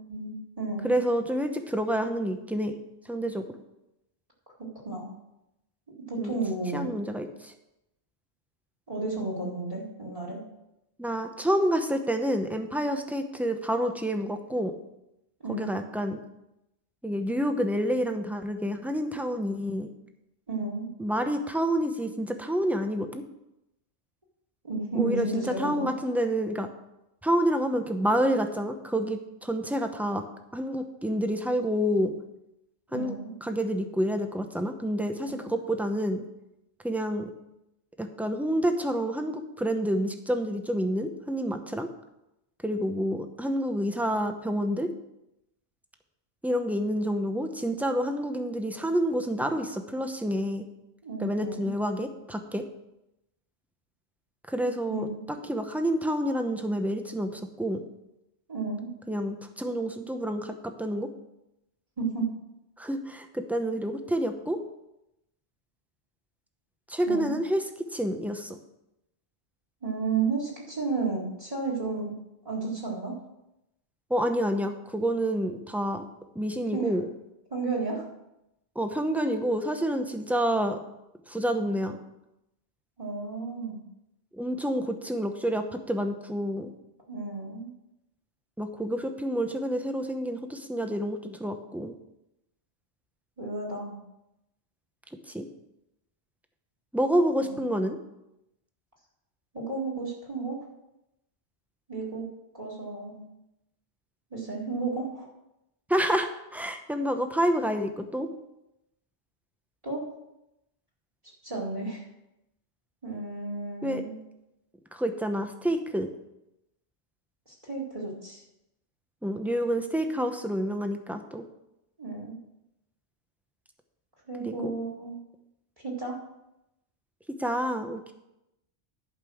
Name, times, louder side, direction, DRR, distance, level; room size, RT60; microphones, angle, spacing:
voice 1, 0.1-1.0 4.6-5.1 6.1-6.9 8.9-10.4 15.4-15.7 20.5-20.9 24.6-25.9 32.9-33.3 35.4-35.5 51.0-51.7 54.9-55.2 58.5-58.9 62.0-62.3 67.1-67.3 69.8-72.1 72.4-73.2 76.7-76.9 77.5-78.1 83.0-83.8 87.1-87.7 93.4-94.0 97.4-97.6 99.5-100.6 101.9-102.3 102.5-103.2 104.3-105.3 109.8-110.1 111.4-112.0 113.0-114.1 117.5-118.4 122.0-122.4 124.3-125.2 125.8-126.2, right 3 dB, 35° right, -3 dB, 2.2 m, -32 dB
voice 2, 0.8-2.8 3.1-3.4 6.2-6.3 6.7-7.5 11.0-14.7 15.5-16.2 17.0-19.9 21.0-23.2 24.9-26.7 27.2-30.2 30.5-32.1 32.9-33.1 33.4-36.2 36.8-37.3 38.0-41.9 42.6-44.9 46.4-50.6 51.2-52.6 54.5-57.8 59.1-61.1 62.8-64.6 66.9-67.6 67.9-68.6 74.1-76.0 76.3-77.0 78.8-80.8 81.3-82.0 84.4-86.7 88.6-91.9 95.3-95.5 96.9-98.0 105.9-108.3 113.8-114.0 114.9-116.1 119.2-121.4 124.4-124.7 127.4-128.1, equal, ahead, 6 dB, 0.7 m, -28 dB
11.0 x 5.4 x 6.3 m, 0.88 s
omnidirectional pair, 1.1 m